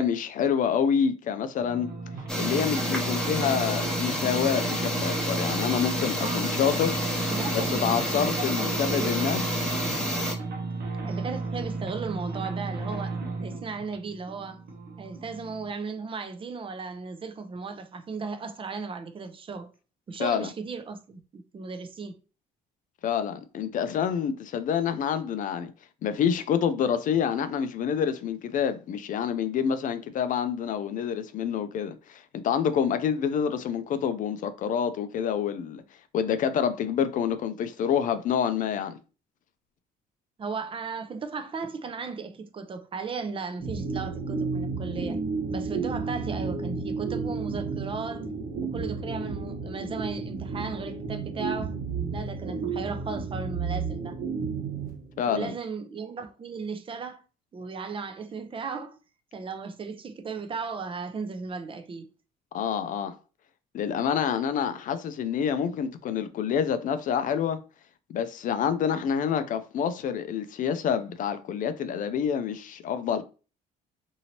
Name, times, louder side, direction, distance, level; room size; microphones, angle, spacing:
voice 1, 0.0-1.9 2.4-7.0 7.5-9.4 20.2-20.5 23.0-25.7 26.0-35.8 36.1-39.0 55.2-55.5 62.5-63.2 63.7-67.6 68.1-73.2, left 8 dB, 50° left, 0.4 m, -27 dB
sound 1, 1.6-15.7, right 3 dB, 75° right, 0.9 m, -34 dB
sound 2, 2.3-10.3, equal, 5° left, 0.8 m, -30 dB
voice 2, 7.3-9.3 11.0-14.6 15.0-19.7 20.1-22.1 40.4-45.2 45.5-48.2 48.6-51.7 52.1-54.2 55.3-57.2 57.5-59.0 59.3-62.1, right 4 dB, 30° right, 0.5 m, -36 dB
sound 3, 43.6-55.5, right 4 dB, 55° right, 1.2 m, -32 dB
2.9 x 2.7 x 2.9 m
cardioid pair, 110°, 17 cm